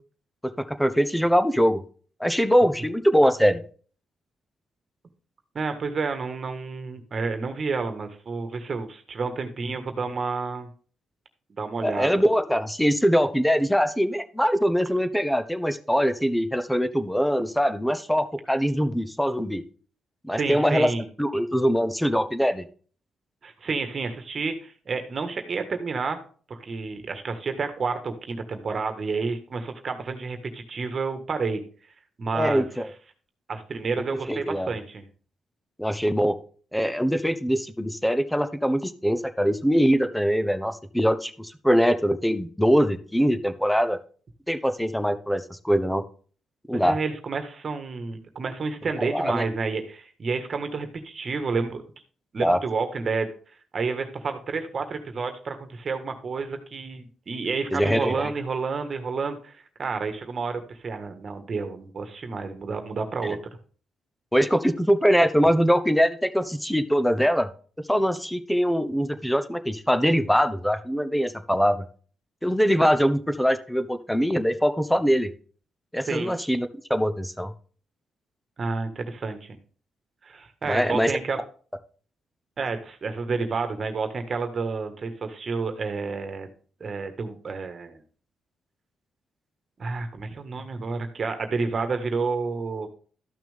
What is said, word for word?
fosse pra ficar perfeito, você jogava o jogo. Achei bom, achei muito bom a série. É, pois é, eu não, não, é, não vi ela, mas vou ver se eu, se tiver um tempinho, eu vou dar uma, dar uma É, ela é olhada. boa, cara. Assim, esse The Walking Dead já, assim, me- mais ou menos também pegar. Tem uma história, assim, de relacionamento humano, sabe? Não é só focado em zumbi, só zumbi. Mas tem Sim, uma relação sim. entre os humanos. Se o The Walking Dead? Sim, sim, assisti. É, não cheguei a terminar, porque acho que eu assisti até a quarta ou quinta temporada, e aí começou a ficar bastante repetitivo, eu parei. É, Mas então. as primeiras eu gostei Defeito dela. bastante. Eu achei bom. É, é um defeito desse tipo de série que ela fica muito extensa, cara. Isso me irrita também, velho. Nossa, episódio tipo Supernatural, tem doze, quinze temporadas. Não tenho paciência mais por essas coisas, não. Não Pois é, dá. eles começam, começam a estender Enrolar, demais, né? né? E, e aí fica muito repetitivo. Eu lembro, lembro do Exato. Walking Dead. Aí às vezes passava três, quatro episódios pra acontecer alguma coisa que. E, e aí Eles ficava enrolando, iam enrolando, enrolando. Cara, aí chegou uma hora eu pensei, ah, não, deu, não vou assistir mais, mudar, mudar pra outra. Foi isso que eu fiz com o Supernatural, mas o The Walking Dead, até que eu assisti todas elas, eu só não assisti, tem um- uns episódios, como é que é? Se fala derivados, acho, não é bem essa palavra. Tem uns derivados de alguns personagens que vêm para outro caminho, daí focam só nele. Essas eu não Sim. assisti, não me chamou a atenção. Ah, interessante. É, Mas, igual mas tem aquela. É, essas derivadas, né? Igual tem aquela do. Não sei se você assistiu. É, é, do, é, ah, como é que é o nome agora? Que a, a derivada virou.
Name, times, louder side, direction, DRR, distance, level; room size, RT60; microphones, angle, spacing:
voice 1, 0.8-1.8 2.2-3.6 11.8-19.6 20.2-20.9 21.2-22.7 32.3-32.9 34.0-34.7 35.8-36.4 36.7-44.0 44.5-46.0 46.7-47.0 49.0-49.5 52.4-52.6 57.7-58.3 63.2-63.4 64.3-67.5 67.9-71.8 72.4-75.3 75.9-77.5 80.7-81.1, equal, 5° left, 12 dB, 1.0 m, -23 dB
voice 2, 5.5-10.7 11.6-12.1 20.4-21.0 23.4-26.2 26.5-31.6 32.2-32.6 33.5-35.0 46.7-51.8 52.3-53.3 53.7-63.4 76.1-76.3 78.6-79.6 80.2-81.4 82.6-86.5 86.8-88.0 89.8-92.9, right 4 dB, 50° right, 7 dB, 1.6 m, -30 dB
13.0 x 6.1 x 3.6 m, 0.42 s
supercardioid pair, 65°, 0 cm